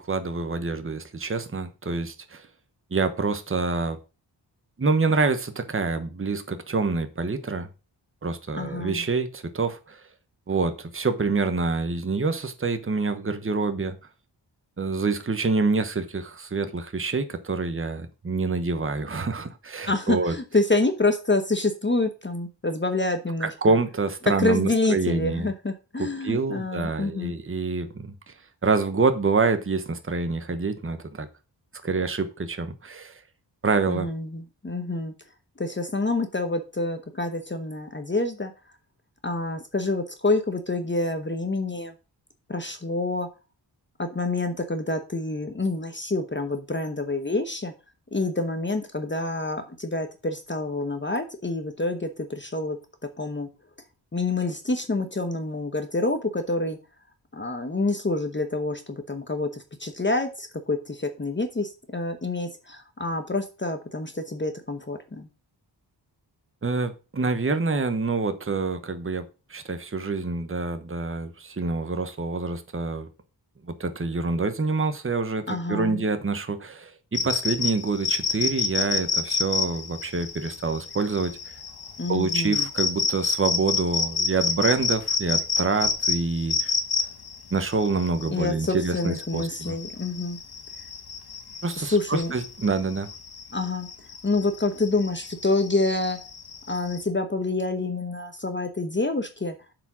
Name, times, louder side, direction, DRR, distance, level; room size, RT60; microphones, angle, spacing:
voice 1, 0.0-2.5 2.9-4.0 4.8-7.7 8.2-10.0 10.5-14.0 14.8-20.3 23.4-25.5 26.0-28.1 28.6-31.3 31.8-33.2 33.6-34.1 66.6-73.1 73.7-81.6 82.1-86.7 87.5-89.8 91.6-93.1, right 4 dB, 30° right, 9 dB, 1.0 m, -26 dB
voice 2, 8.5-9.0 19.9-23.5 24.4-27.3 33.9-35.1 35.6-38.5 39.2-41.9 42.5-43.3 44.0-47.7 48.1-52.8 53.2-53.5 54.1-56.8 57.3-65.3 75.5-76.0 82.0-82.7 88.3-90.4 91.8-92.3 93.5-93.9 94.2-96.2 96.7-99.6, left 2 dB, 25° left, 7 dB, 1.0 m, -27 dB
sound 1, 77.1-97.0, left 5 dB, 60° left, 1.1 m, -29 dB
7.5 x 5.0 x 6.1 m, 0.31 s
wide cardioid pair, 105°, 44 cm